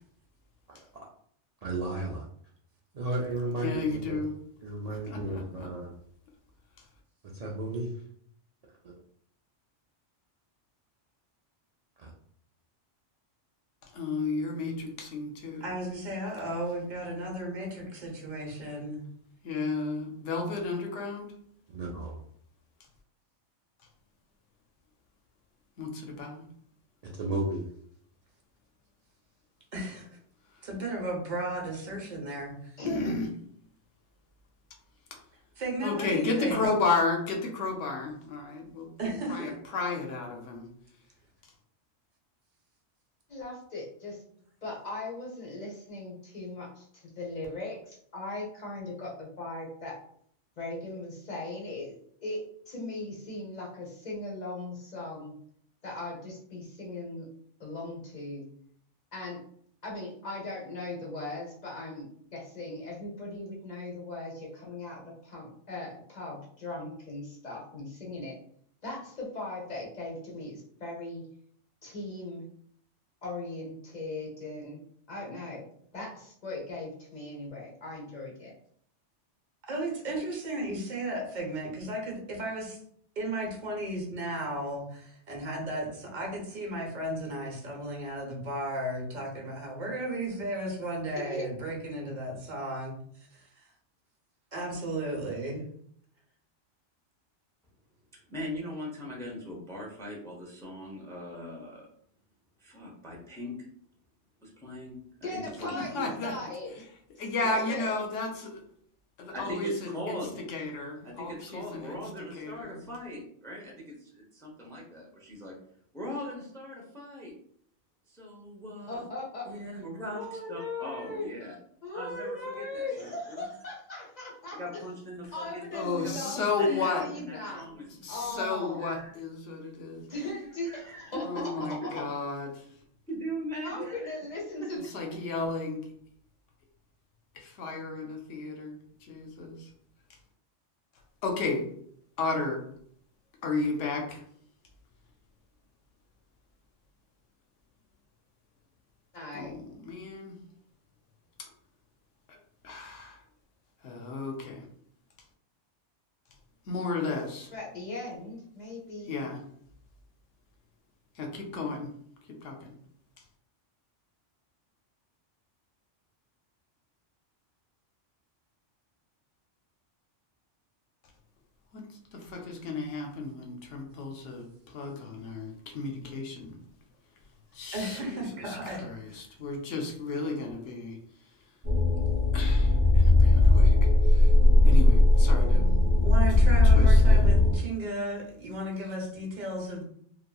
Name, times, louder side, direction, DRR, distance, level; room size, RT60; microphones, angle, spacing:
voice 1, 1.6-2.3 2.9-4.2 4.6-5.9 7.2-8.0 8.8-8.9 12.0-12.1 21.7-22.2 27.0-27.7, right 2 dB, 85° right, -3 dB, 0.3 m, -33 dB
voice 2, 3.6-4.3 5.1-5.4 13.9-15.7 19.4-21.3 25.8-26.4 32.9-33.3 35.8-40.7 105.7-106.4 107.2-108.6 109.2-110.2 110.5-112.0 112.3-112.8 125.7-127.0 128.0-130.0 131.2-132.6 134.9-135.8 137.3-138.8 139.1-139.7 141.2-141.7 142.2-142.6 143.4-144.2 149.3-150.3 151.4-151.5 152.6-153.0 153.8-154.6 156.7-157.5 159.1-159.4 161.2-161.9 162.4-162.7 171.7-171.9 172.1-176.6 177.5-179.0 179.4-181.0 182.3-184.3 184.6-185.7 186.6-187.3, left 3 dB, 85° left, 2 dB, 1.0 m, -33 dB
voice 3, 15.6-19.0 29.7-30.1 30.6-32.7 35.6-36.6 39.0-39.6 79.7-82.8 83.2-92.9 93.3-93.4 94.5-95.7 177.7-178.9 186.0-189.8, right 1 dB, 50° right, 0 dB, 0.7 m, -34 dB
voice 4, 32.8-33.1 43.3-44.2 44.6-50.0 50.6-55.4 55.8-57.3 57.6-58.5 59.1-59.4 59.8-68.4 68.8-71.3 71.8-72.5 73.2-74.8 75.1-75.7 75.9-78.5 91.1-91.5 105.2-106.8 107.2-108.0 118.9-119.6 120.0-121.3 121.8-124.8 125.3-127.6 128.1-128.9 130.1-131.2 131.8-131.9 133.6-134.8 149.1-149.6 157.5-159.2, left 2 dB, 40° left, -2 dB, 0.8 m, -38 dB
voice 5, 98.3-101.9 102.6-103.7 104.4-105.0 105.3-105.7 109.3-110.5 111.2-115.6 115.9-117.3 118.1-119.0 119.4-121.6 121.9-123.1 123.4-123.5 124.6-125.6 126.0-128.4 128.8-129.1 130.2-130.3 130.6-131.1 133.1-134.1, equal, 5° left, -3 dB, 0.4 m, -40 dB
sound 1, 181.6-187.6, left 2 dB, 15° right, 1.0 m, -18 dB
2.9 x 2.3 x 2.2 m, 0.63 s
omnidirectional pair, 1.2 m